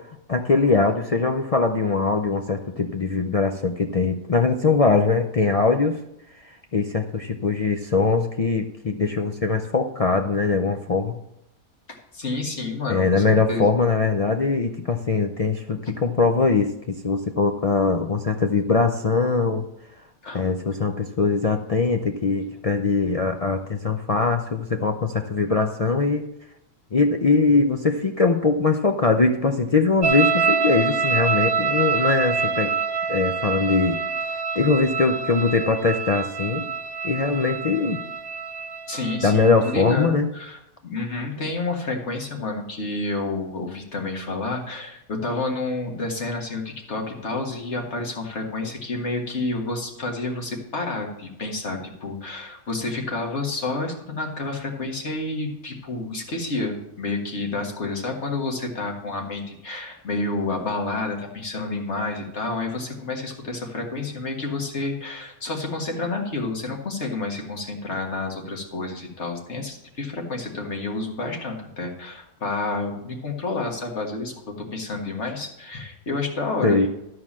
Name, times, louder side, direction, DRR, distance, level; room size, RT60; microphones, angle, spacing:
voice 1, 0.1-6.0 6.7-11.2 12.9-19.6 20.3-26.3 26.9-32.7 33.1-34.0 34.5-36.7 37.0-38.0 39.2-40.3 76.6-76.9, left 4 dB, 75° left, 5 dB, 0.3 m, -21 dB
voice 2, 11.9-13.7 20.2-20.4 38.9-76.9, left 3 dB, 55° left, 1 dB, 2.0 m, -29 dB
sound 1, 30.0-40.1, right 5 dB, 50° right, 0.9 m, -26 dB
13.0 x 4.7 x 7.3 m, 0.82 s
omnidirectional pair, 1.5 m